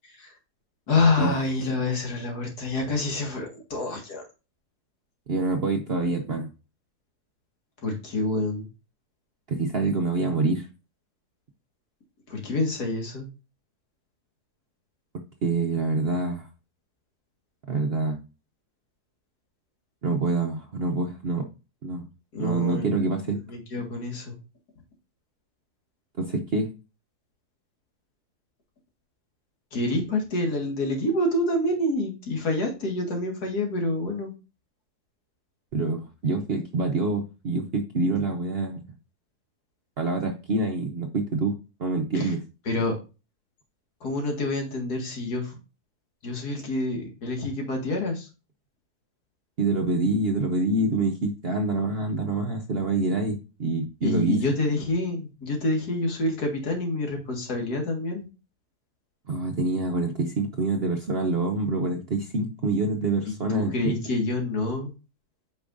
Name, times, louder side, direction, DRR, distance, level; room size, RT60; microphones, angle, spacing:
voice 1, 0.9-4.2 7.8-8.7 12.3-13.3 22.3-22.9 23.3-24.4 29.7-34.3 42.1-42.3 42.7-43.0 44.0-45.6 46.2-48.3 54.0-58.3 63.5-64.9, left 2 dB, 70° left, 2 dB, 2.3 m, -27 dB
voice 2, 5.3-6.5 9.5-10.6 15.4-16.5 17.7-18.2 20.0-21.4 21.8-22.1 22.4-23.4 26.2-26.7 35.7-38.8 40.0-41.5 41.8-42.4 49.6-54.4 59.3-64.1, right 3 dB, 55° right, 4 dB, 0.7 m, -26 dB
8.4 x 5.3 x 2.5 m, 0.30 s
omnidirectional pair, 1.7 m